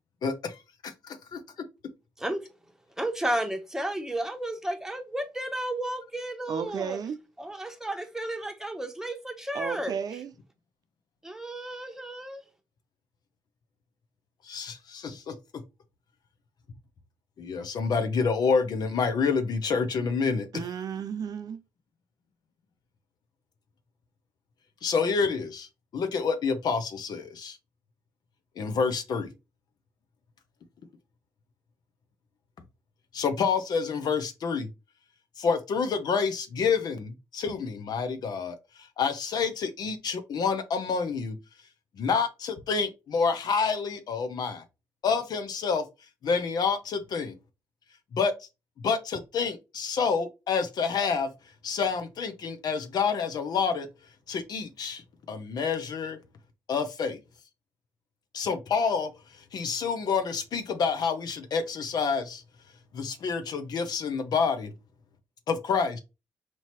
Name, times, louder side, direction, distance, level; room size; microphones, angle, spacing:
voice 1, 0.2-1.4 14.4-15.3 17.4-20.7 24.8-27.6 28.6-29.3 33.1-34.7 35.4-41.4 41.9-44.6 45.0-45.8 46.2-47.3 48.1-48.3 48.8-51.3 51.6-53.9 54.3-55.0 55.3-56.2 56.7-57.2 58.3-62.4 62.9-64.7 65.5-66.0, left 5 dB, 65° left, 0.7 m, -28 dB
voice 2, 3.0-7.0 7.4-10.0 11.2-12.4, right 1 dB, 5° right, 1.0 m, -33 dB
voice 3, 6.5-7.2 9.5-10.3 20.5-21.6, right 7 dB, 55° right, 0.6 m, -33 dB
4.5 x 2.8 x 2.9 m
supercardioid pair, 55°, 8 cm